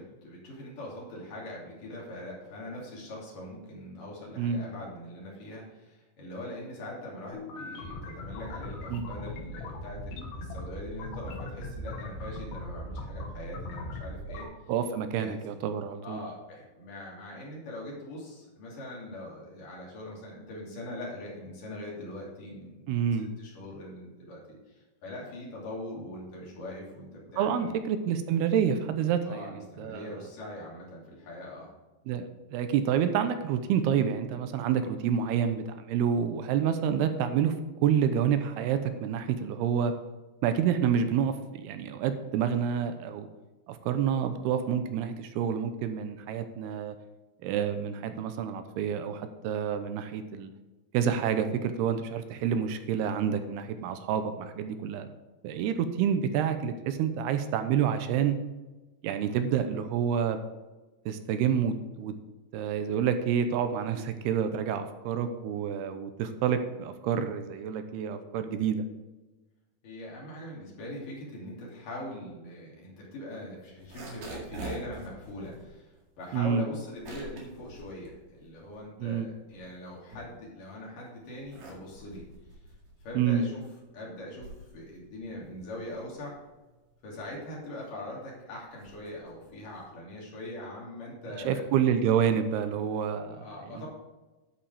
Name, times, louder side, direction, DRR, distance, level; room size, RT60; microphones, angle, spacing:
voice 1, 0.0-14.5 15.2-15.4 16.0-27.7 29.2-31.7 69.8-75.9 76.2-82.2 83.0-83.6 83.9-84.4 84.7-86.3 87.0-91.8 93.3-93.9, left 1 dB, 55° left, -4 dB, 4.2 m, -42 dB
sound 1, 7.3-14.5, left 1 dB, 90° left, 3.6 m, -39 dB
voice 2, 14.7-16.2 22.9-23.3 27.4-30.1 32.1-37.5 37.8-39.9 40.4-43.3 43.7-47.0 47.4-50.5 50.9-55.1 55.4-58.4 59.0-60.4 61.1-62.1 62.5-68.8 76.3-76.7 79.0-79.3 83.2-83.5 91.4-93.5 93.7-93.9, right 8 dB, 85° right, 9 dB, 2.7 m, -28 dB
sound 2, 73.7-78.9 79.3-80.7 81.2-90.0, right 2 dB, 50° right, 3.0 m, -47 dB
10.5 x 8.7 x 3.5 m, 1.1 s
omnidirectional pair, 4.7 m